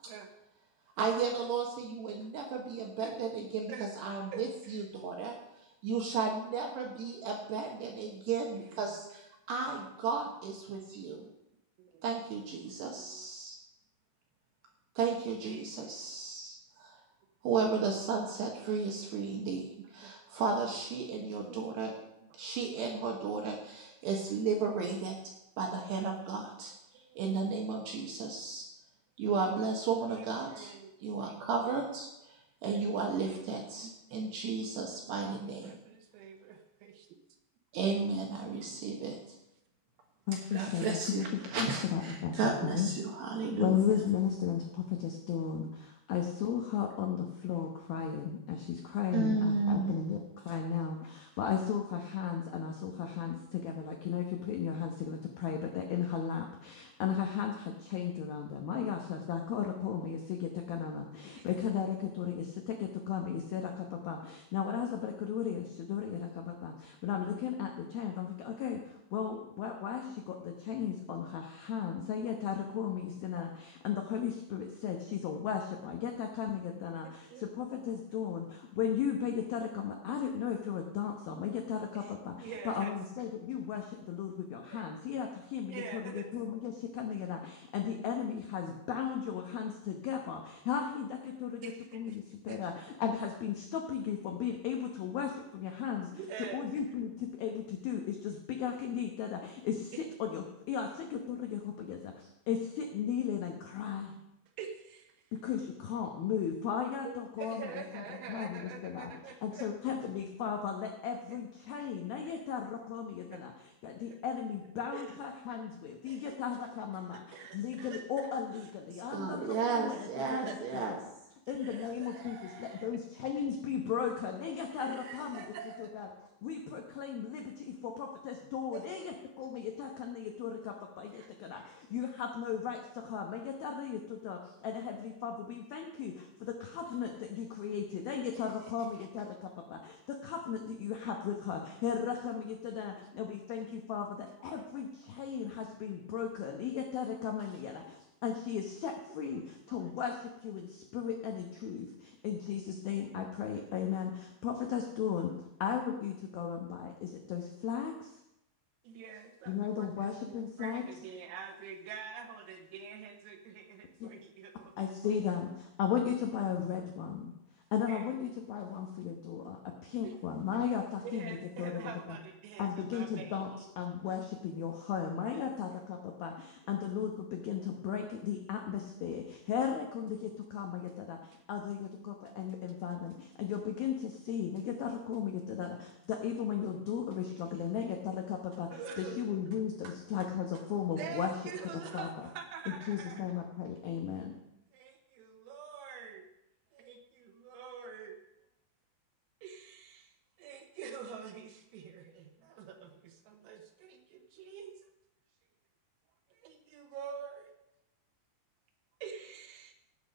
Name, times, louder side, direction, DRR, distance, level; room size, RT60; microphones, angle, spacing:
voice 1, 1.0-5.4 5.8-11.2 12.0-13.6 15.0-17.0 17.4-19.7 19.9-21.9 22.3-25.2 25.6-26.7 27.2-28.7 29.2-30.7 31.0-35.7 37.7-39.2 40.5-43.8 49.1-50.0 119.1-121.0, right 4 dB, 70° right, 1 dB, 3.0 m, -34 dB
voice 2, 4.3-4.9 8.6-9.0 11.8-12.0 12.6-13.3 15.4-16.1 19.0-19.4 19.8-20.1 21.4-21.7 24.7-24.8 26.2-26.3 27.1-27.2 27.8-28.0 30.1-31.0 31.2-31.8 32.7-34.6 35.2-37.1 61.4-61.5 77.0-77.4 81.9-83.0 84.7-84.8 85.7-86.3 91.6-92.2 92.5-92.6 96.1-96.7 99.9-100.0 104.6-105.2 107.0-109.7 113.3-113.4 114.1-114.2 114.9-115.2 116.1-116.7 116.9-118.7 119.5-120.9 121.6-123.0 124.7-126.0 128.7-129.1 131.1-131.7 138.3-139.1 144.6-144.7 147.4-147.6 149.3-149.9 158.8-159.9 160.3-164.9 167.9-168.1 170.0-170.1 171.0-173.7 175.3-175.5 187.3-187.4 188.7-189.4 189.8-190.0 191.0-193.2 194.7-196.3 196.7-198.2 199.4-200.1 200.4-204.7 206.3-207.5 209.0-209.7, right 7 dB, 90° right, 3 dB, 3.8 m, -47 dB
voice 3, 40.3-42.9 43.5-96.1 96.5-99.9 100.2-104.2 105.3-109.1 109.4-120.8 121.5-125.4 125.8-126.1 126.4-155.3 155.6-158.1 159.5-160.8 164.0-164.1 164.8-167.3 167.7-171.7 172.1-172.2 172.6-173.5 173.8-191.3 191.9-192.3 192.7-194.4, left 8 dB, 85° left, 3 dB, 2.1 m, -36 dB
17.0 x 8.3 x 5.3 m, 0.86 s
omnidirectional pair, 5.9 m